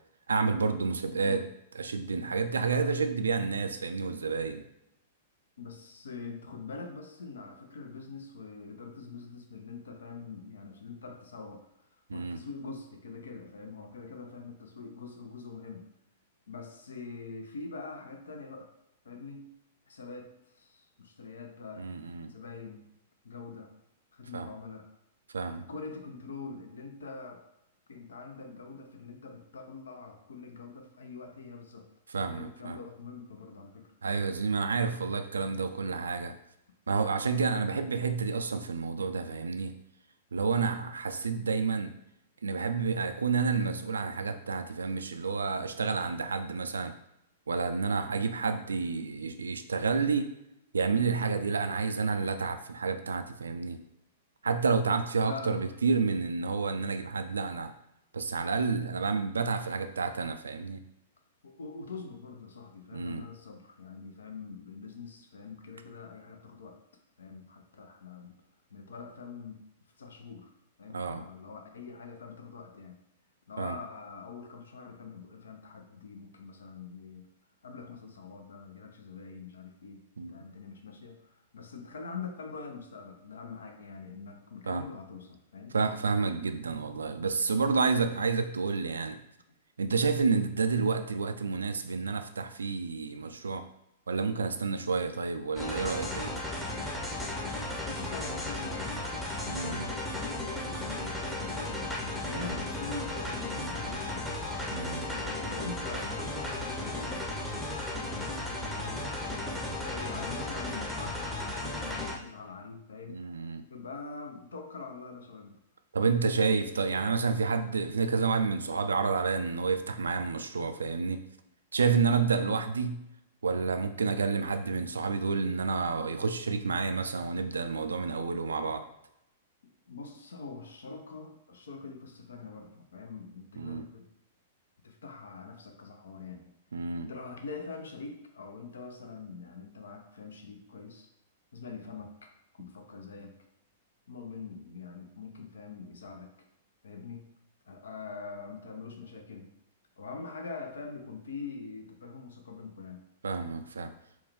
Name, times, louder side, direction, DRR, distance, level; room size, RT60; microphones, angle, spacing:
voice 1, 0.3-1.4 1.8-4.6 12.1-12.4 21.8-22.3 24.3-24.5 25.3-25.7 32.1-32.8 34.0-36.3 36.9-39.7 40.3-41.9 42.4-46.9 47.5-50.3 50.7-53.8 54.4-57.7 58.1-60.8 62.9-63.2 70.9-71.2 73.6-73.8 80.2-80.3 84.7-84.8 85.7-89.2 89.8-93.6 94.1-96.3 99.5-99.9 102.3-102.6 104.7-105.0 113.1-113.6 115.9-121.2 121.7-123.0 123.4-128.8 133.6-133.9 136.7-137.1 153.2-153.9, right 4 dB, 75° right, 8 dB, 0.3 m, -29 dB
voice 2, 1.1-1.5 5.6-15.9 16.5-18.7 19.0-19.5 19.9-21.9 22.3-22.9 23.2-23.7 24.1-24.9 25.7-27.4 27.9-31.9 32.3-33.9 55.3-55.6 61.4-66.8 67.2-68.4 68.7-69.6 70.0-70.5 70.8-73.0 73.5-77.3 77.6-80.0 80.3-85.8 97.8-99.1 99.6-101.9 102.2-104.3 104.8-107.5 108.1-109.1 109.8-113.2 113.7-115.6 128.6-128.8 129.9-134.1 134.8-136.4 137.1-141.1 141.5-143.3 144.1-146.3 146.8-147.3 147.7-149.5 150.0-153.0, left 4 dB, 70° left, 4 dB, 0.5 m, -44 dB
sound 1, 95.6-112.2, left 1 dB, 5° left, 0.7 m, -35 dB
4.4 x 2.2 x 3.4 m, 0.83 s
figure-of-eight pair, 105°, 0 cm